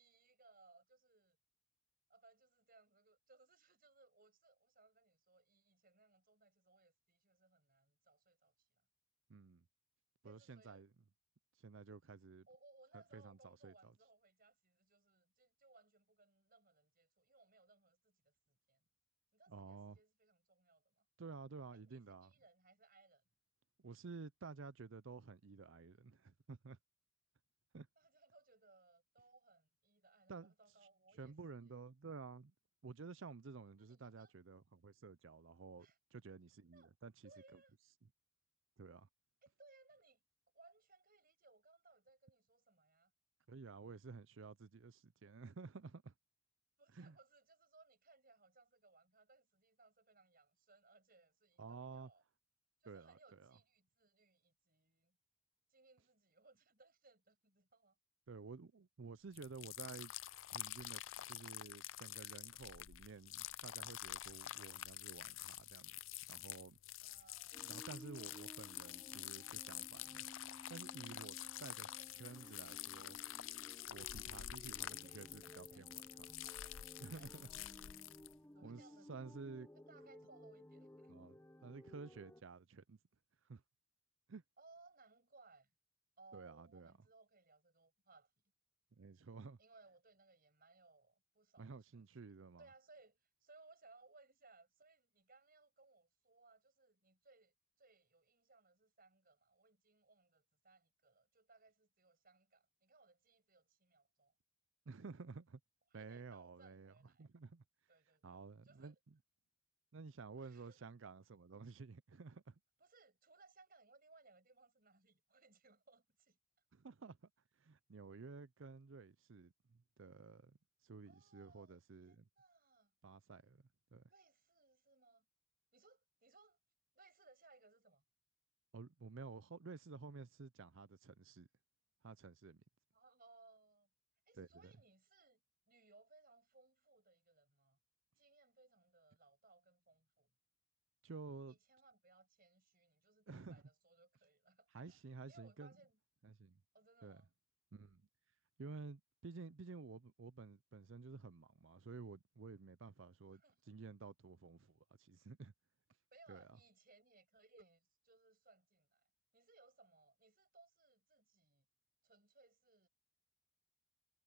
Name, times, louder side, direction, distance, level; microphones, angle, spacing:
voice 1, 0.0-1.4 2.1-8.7 10.2-10.8 12.5-18.8 19.3-21.1 21.7-23.2 28.0-31.8 33.8-34.3 35.8-36.0 36.7-36.9 37.2-37.7 39.4-40.2 40.5-43.1 46.8-52.2 52.8-55.2 55.7-58.0 67.0-67.8 71.8-72.2 74.3-74.5 74.8-76.1 76.4-76.8 77.1-77.3 78.5-79.3 79.9-81.2 84.6-85.7 86.2-88.3 89.6-92.3 92.6-104.3 105.9-107.3 107.9-109.0 110.4-110.8 112.8-116.4 121.1-122.9 124.1-125.2 125.7-126.6 126.9-128.0 132.9-133.9 134.3-137.8 138.2-140.3 141.4-145.0 145.3-146.0 146.7-147.3 153.3-153.7 156.1-159.1 159.3-161.6 162.0-162.9, right 3 dB, 45° right, 6.7 m, -67 dB
voice 2, 9.3-9.6 10.2-10.9 11.6-12.5 12.9-13.9 19.5-20.0 21.2-22.3 23.8-26.8 27.7-27.9 30.3-30.5 31.1-32.5 32.8-37.1 37.5-37.6 38.8-39.1 43.5-46.1 46.9-47.2 51.6-52.1 52.9-53.5 58.3-60.1 60.5-66.0 66.3-66.8 67.6-70.3 70.7-73.2 73.9-76.3 77.0-77.5 78.6-78.8 79.1-79.7 81.1-81.4 81.6-83.0 83.5-83.6 84.3-84.4 86.3-86.9 88.9-89.6 91.6-92.6 104.9-105.6 105.9-106.9 107.2-107.6 108.2-109.2 109.9-112.6 116.7-117.2 117.6-120.6 120.8-122.3 123.0-123.6 123.9-124.0 128.7-131.5 132.0-132.6 134.4-134.7 141.0-141.6 143.3-143.6 144.7-145.7 146.2-146.6 147.0-147.2 147.7-148.0 148.6-153.4 153.7-155.5 156.3-156.5, right 4 dB, 60° right, 0.5 m, -53 dB
sound 1, 59.3-78.3, left 14 dB, 65° left, 0.5 m, -48 dB
sound 2, 67.5-82.4, left 1 dB, 10° left, 0.8 m, -59 dB
head